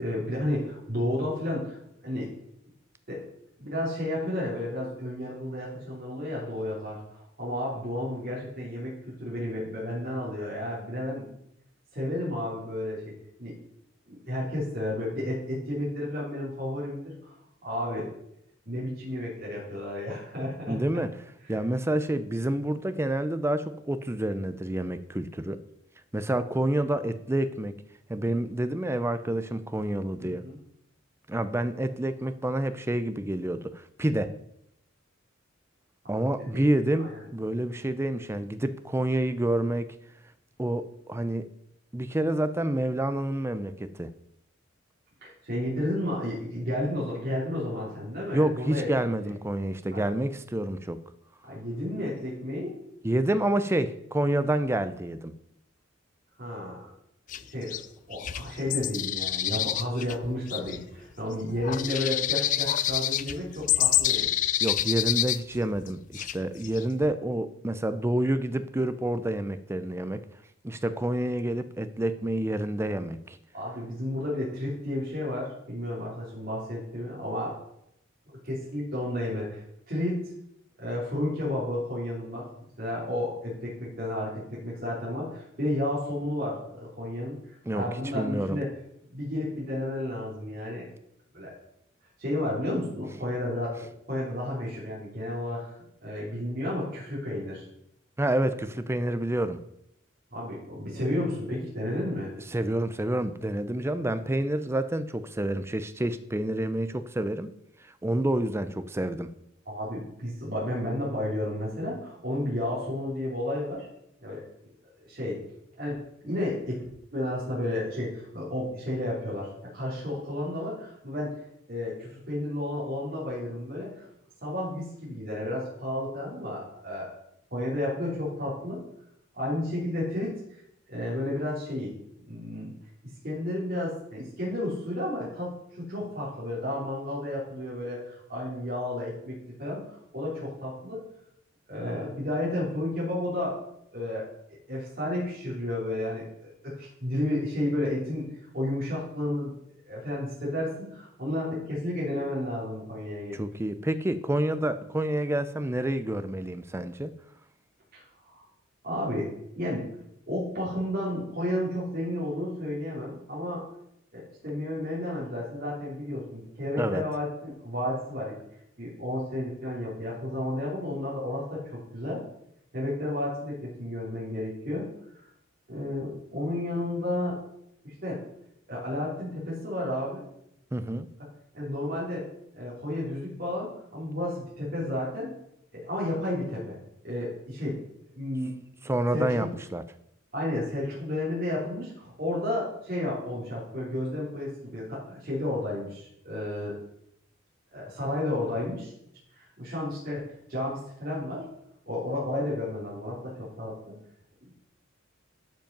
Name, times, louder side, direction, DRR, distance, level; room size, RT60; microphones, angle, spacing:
voice 1, 0.0-1.8 2.0-2.3 3.1-3.2 3.6-8.9 9.2-11.3 11.9-13.1 13.4-13.6 14.1-17.4 17.6-18.1 18.6-20.8 30.2-30.6 36.4-36.7 37.0-37.2 45.2-49.3 49.9-50.0 51.5-52.8 56.4-56.9 57.3-57.8 58.1-64.3 73.5-77.6 78.3-80.3 80.8-82.5 82.8-87.4 87.7-88.7 89.1-90.9 91.3-91.5 92.2-97.6 100.3-102.3 109.6-113.8 114.2-114.4 115.0-115.4 115.8-116.0 116.2-116.8 117.1-121.3 121.7-124.0 124.4-127.1 127.5-128.8 129.3-130.3 130.9-131.9 132.2-132.7 133.2-141.0 141.7-143.6 143.9-144.3 144.7-148.3 148.5-149.5 149.8-153.4 157.9-158.4 158.8-159.9 160.3-163.6 164.1-168.3 168.8-172.2 172.7-174.8 175.1-175.2 175.7-177.4 177.8-178.2 178.7-180.2 181.5-182.2 182.6-185.3 185.7-187.8 188.1-188.6 189.1-189.5 190.3-196.8 197.7-198.9 199.3-201.4 201.9-203.7 204.4-204.5, left 1 dB, 50° right, -7 dB, 3.2 m, -32 dB
voice 2, 20.7-21.1 21.5-25.6 26.1-27.7 28.1-30.4 31.3-34.3 36.1-39.9 40.6-41.5 41.9-44.1 48.3-51.0 53.0-55.3 64.6-70.2 70.6-73.4 87.7-87.9 88.1-88.6 98.2-99.6 102.5-107.5 108.0-109.3 153.3-157.1 166.8-167.0 180.7-181.1 188.9-189.8, right 1 dB, 15° right, 11 dB, 0.5 m, -28 dB
sound 1, 57.3-57.4 57.7-57.9 58.1-60.8 61.1-61.2 61.6-65.9 66.1-66.4 66.6-67.1, left 12 dB, 40° left, 0.3 m, -27 dB
12.0 x 5.2 x 5.3 m, 0.77 s
head